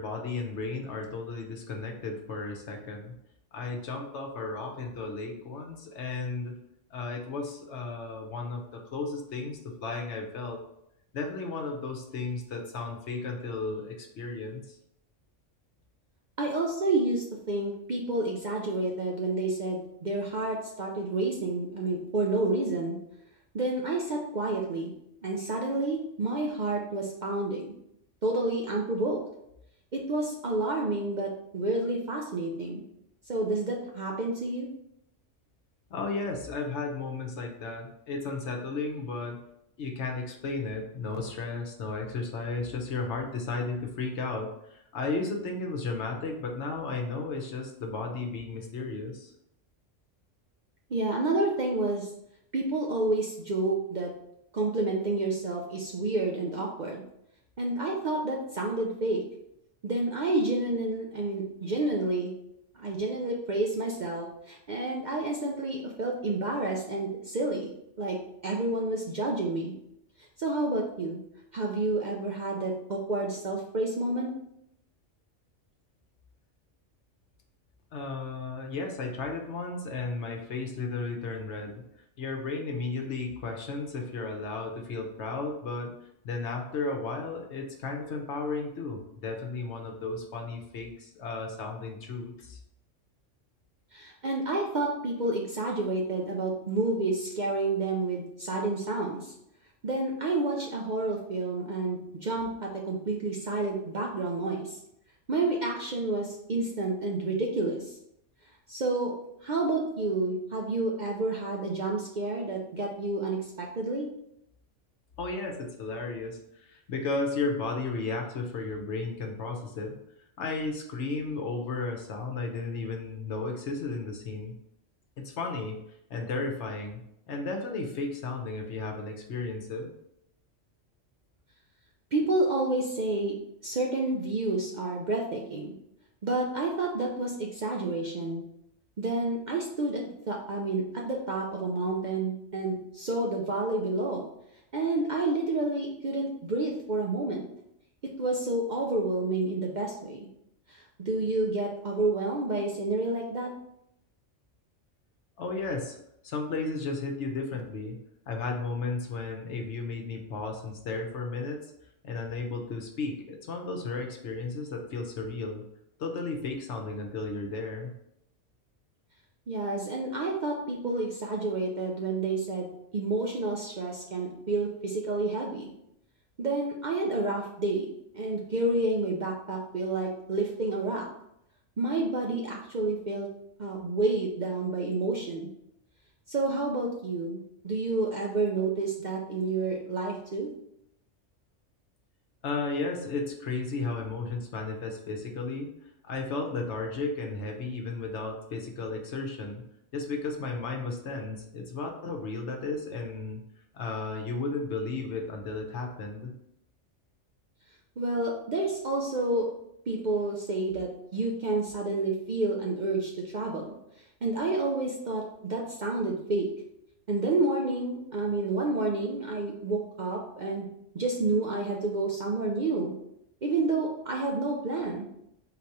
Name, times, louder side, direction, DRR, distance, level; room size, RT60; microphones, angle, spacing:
voice 1, 0.0-3.1 3.5-6.6 6.9-10.6 11.1-14.8 35.9-39.4 39.8-49.3 77.9-81.8 82.2-85.9 86.2-92.6 115.2-120.0 120.4-124.5 125.2-125.8 126.1-127.0 127.3-129.9 155.4-156.0 156.2-158.0 158.3-161.7 162.0-165.6 166.0-167.9 192.4-195.7 196.0-199.6 199.9-203.4 203.7-206.3, left 3 dB, 65° left, 2 dB, 1.1 m, -34 dB
voice 2, 16.4-23.0 23.5-24.9 25.2-27.7 28.2-29.2 29.9-32.8 33.3-34.7 50.9-52.1 52.5-54.1 54.5-57.0 57.6-59.2 59.8-62.3 62.7-67.7 68.0-69.7 70.4-71.2 71.5-74.3 93.9-99.3 99.8-104.8 105.3-108.0 108.7-109.2 109.4-114.1 132.1-133.3 133.6-135.7 136.2-138.4 139.0-144.3 144.7-147.5 148.2-150.3 150.7-153.5 169.5-175.7 176.4-177.9 178.1-181.1 181.8-183.3 183.6-185.5 186.3-190.5 208.0-209.5 209.9-213.8 214.2-216.5 217.1-220.7 220.9-222.9 223.4-225.1, right 2 dB, 50° right, -1 dB, 0.6 m, -29 dB
3.9 x 2.8 x 4.6 m, 0.76 s
omnidirectional pair, 1.3 m